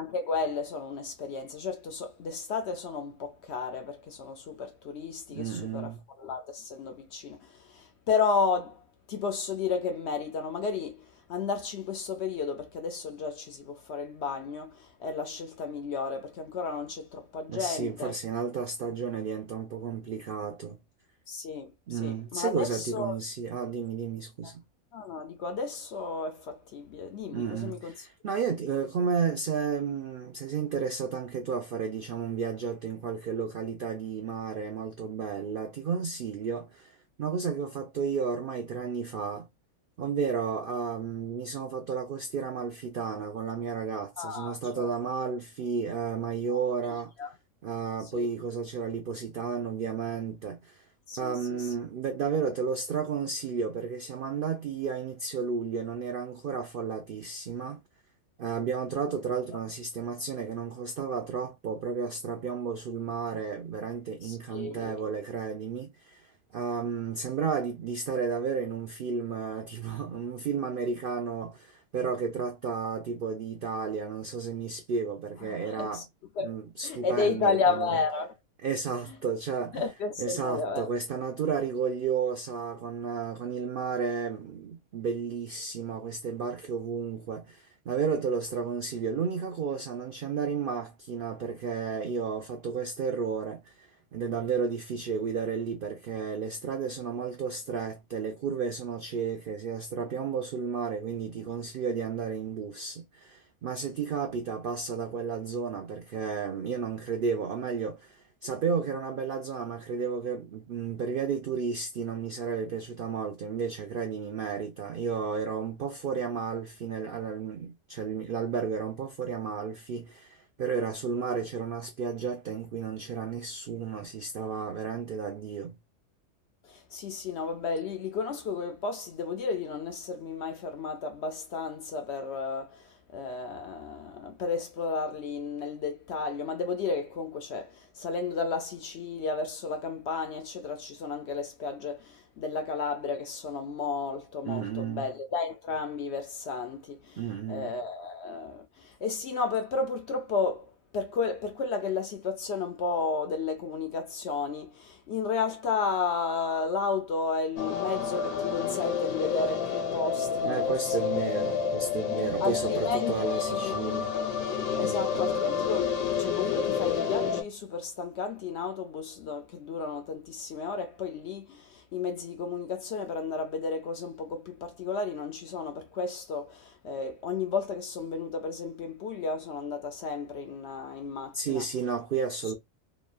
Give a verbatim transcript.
Anche quelle sono un'esperienza. Certo, so- d'estate sono un po' care perché sono super turistiche, super Mm. affollate essendo piccine. Però ti posso dire che meritano. Magari andarci in questo periodo perché adesso già ci si può fare il bagno è la scelta migliore perché ancora non c'è troppa Eh sì, gente. forse in alta stagione diventa un po' complicato. Sì, sì, Mm. ma Sai cosa ti adesso... consiglio? Ah, dimmi, dimmi, scusa. No, no, dico adesso è fattibile. Dimmi cosa Mm. mi consigli. No, io ti- eh, come se, mm, se sei interessato anche tu a fare, diciamo, un viaggiotto in qualche località di mare molto bella, ti consiglio una cosa che ho fatto io ormai tre anni fa, ovvero ah, mm, mi sono fatto la costiera amalfitana con la mia ragazza. Sono Ah, stato ad certo, Amalfi, eh, Maiora, meraviglia. eh, Sì, poi cosa c'era lì, Positano, ovviamente. sì, sì, sì. Um, da- davvero te lo straconsiglio perché siamo andati a inizio luglio e non era ancora affollatissima. Eh, abbiamo trovato tra l'altro una sistemazione che non costava troppo, proprio a strapiombo sul mare, veramente Sì, incantevole, credimi. Um, sembrava di, di stare davvero in un film, eh, tipo un film americano, però che tratta tipo di Italia, non so se mi spiego perché era mm, ed è stupendo Italia come... vera. Esatto, cioè, Questa è Italia esatto, vera. questa natura rigogliosa con, eh, con il mare bellissimo, queste barche ovunque. Davvero te lo straconsiglio. L'unica cosa, non ci andare in macchina perché io ho fatto questo errore ed è davvero difficile guidare lì perché le strade sono molto strette, le curve sono cieche, si è a strapiombo sul mare, quindi ti consiglio di andare in bus. Ma se ti capita, passa da quella zona perché io non credevo, o meglio, sapevo che era una bella zona, ma credevo che mh, per via dei turisti non mi sarebbe piaciuta molto, invece credimi, merita. Io ero un po' fuori Amalfi, nel- al- cioè il- l'albergo era un po' fuori Amalfi, però era sul mare, c'era una spiaggetta in cui non c'era nessuno, si stava veramente da Dio. Sì, sì, no, vabbè, li, li conosco quei posti, devo dire di non essermi mai fermata abbastanza per, eh, per esplorarli nel dettaglio, ma devo dire che comunque c'è, salendo dalla Sicilia verso la Campania, eccetera, ci sono anche le spiagge della Calabria che sono molto, molto Mm, belle, da entrambi i versanti. mm, mm, Eh, e sì, no, per- però purtroppo per, que- per quella che è la situazione un po' delle comunicazioni, in realtà l'auto è il mezzo che ti consente di vedere più posti mm. Eh, questo è possibili. vero, questo è vero, poi soprattutto Altrimenti, alla Sicilia. esatto, altrimenti poi- cioè, comunque ti fai dei viaggi super stancanti in autobus do- che durano tantissime ore e poi lì i mezzi di comunicazione per andare a vedere cose un poco più particolari non ci sono. Per questo eh, ogni volta che sono venuta per esempio in Puglia sono andata sempre in, in Sì, macchina. sì, no, qui assolutamente.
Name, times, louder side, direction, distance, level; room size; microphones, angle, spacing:
voice 1, 0.0-18.1 21.3-23.2 24.9-28.1 44.2-44.9 46.5-46.6 47.2-47.3 48.0-48.3 51.1-51.7 64.2-65.1 75.4-76.0 76.4-76.5 76.8-78.3 79.1-79.2 79.7-80.9 126.6-147.2 147.5-161.1 162.4-163.7 164.4-181.7, left 4 dB, 65° left, 0.7 m, -33 dB
voice 2, 5.3-6.0 17.5-20.8 21.9-24.6 27.3-36.9 37.2-39.5 40.0-47.1 47.6-50.8 51.2-57.8 58.4-76.0 76.4-77.9 78.6-79.9 80.2-125.8 144.4-145.1 147.2-147.7 160.4-164.2 164.8-165.0 181.3-182.5, right 6 dB, 75° right, 0.5 m, -32 dB
sound 1, 157.6-167.4, left 7 dB, 90° left, 1.2 m, -29 dB
2.9 x 2.2 x 2.2 m
omnidirectional pair, 1.5 m